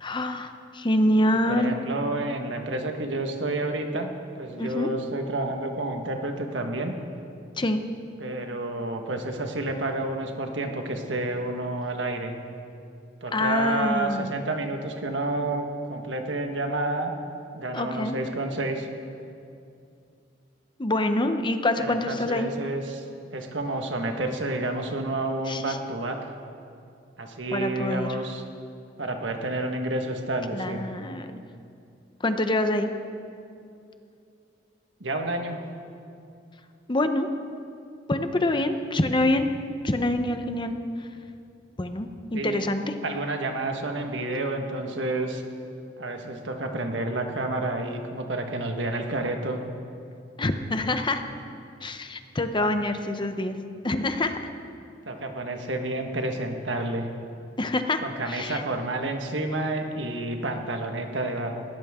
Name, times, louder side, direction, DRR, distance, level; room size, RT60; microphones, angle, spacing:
voice 1, 0.0-1.8 4.6-4.9 7.6-7.8 13.3-14.3 17.7-18.2 20.8-22.5 25.5-25.8 27.5-28.2 30.5-31.3 32.2-32.9 36.9-37.3 38.1-39.5 39.8-40.7 41.8-42.9 50.4-51.2 51.8-53.6 53.8-54.4 57.6-58.0 58.3-58.6, left 1 dB, 25° left, 7 dB, 0.8 m, -26 dB
voice 2, 1.3-6.9 8.2-12.3 13.2-17.1 17.5-18.9 21.8-23.0 23.3-26.2 27.2-28.4 29.0-30.8 35.0-35.6 42.3-42.7 43.0-45.4 46.0-49.6 55.0-57.1 58.0-61.6, right 2 dB, 80° right, 4 dB, 1.6 m, -30 dB
19.5 x 17.5 x 3.7 m, 2.5 s
head